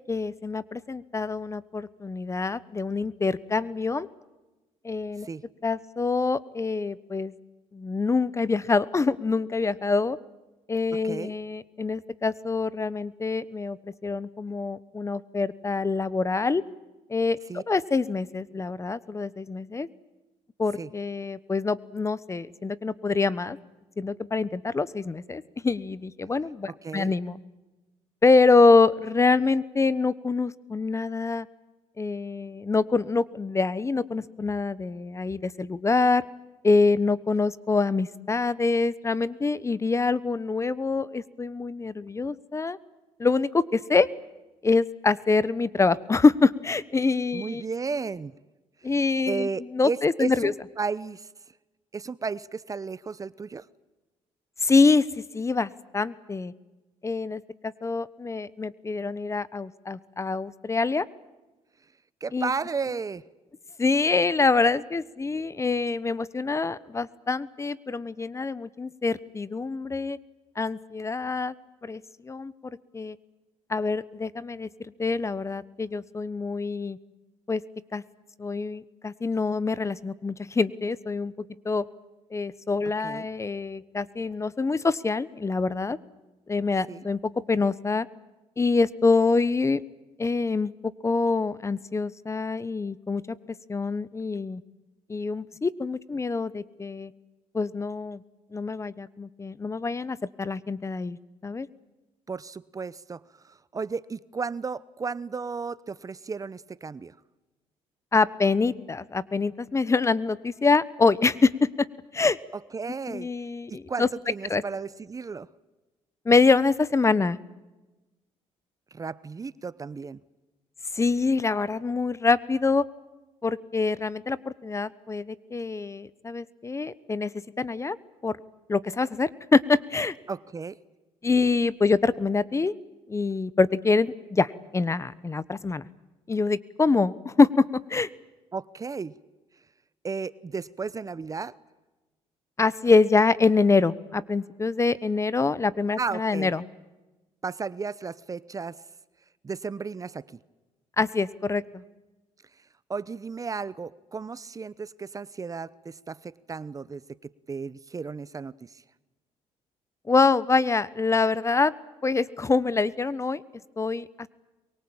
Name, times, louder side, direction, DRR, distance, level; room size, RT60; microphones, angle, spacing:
voice 1, 0.1-4.1 4.8-5.3 5.6-7.3 7.7-10.2 10.7-16.6 17.1-17.4 17.7-19.9 20.6-23.6 24.0-27.4 28.2-31.5 32.0-36.2 36.6-42.8 43.2-44.1 44.6-47.6 48.8-50.5 54.6-56.5 57.0-61.1 62.3-62.5 63.8-70.2 70.6-71.5 71.8-72.5 72.9-73.2 73.7-74.7 75.0-77.0 77.5-77.6 77.9-78.0 78.4-81.3 81.6-81.8 82.3-86.0 86.5-87.2 87.5-88.1 88.6-89.8 90.2-90.7 91.0-93.4 93.7-94.6 95.1-97.1 97.5-98.2 98.5-101.2 101.4-101.7 108.1-111.5 111.8-111.9 112.1-112.4 113.1-114.1 114.5-114.6 116.2-117.4 120.9-122.8 123.4-127.3 127.6-128.0 128.2-128.3 128.7-130.1 131.2-132.7 133.1-135.9 136.3-137.6 137.9-138.1 142.6-146.6 151.0-151.8 160.1-161.7 162.0-163.4 163.8-164.3, left 4 dB, 25° left, 19 dB, 1.1 m, -25 dB
voice 2, 10.9-11.3 17.5-17.6 20.8-20.9 26.7-27.1 47.3-48.3 48.8-48.9 49.3-51.3 51.9-53.7 62.2-63.2 83.0-83.3 86.9-87.0 102.3-107.1 112.7-113.3 113.7-115.5 118.9-120.2 130.3-130.8 138.5-139.1 140.0-141.5 146.0-146.5 147.4-148.8 149.4-150.4 152.9-158.8, right 5 dB, 30° right, 18 dB, 0.9 m, -34 dB
24.0 x 23.5 x 8.8 m, 1.1 s
cardioid pair, 100°, 12 cm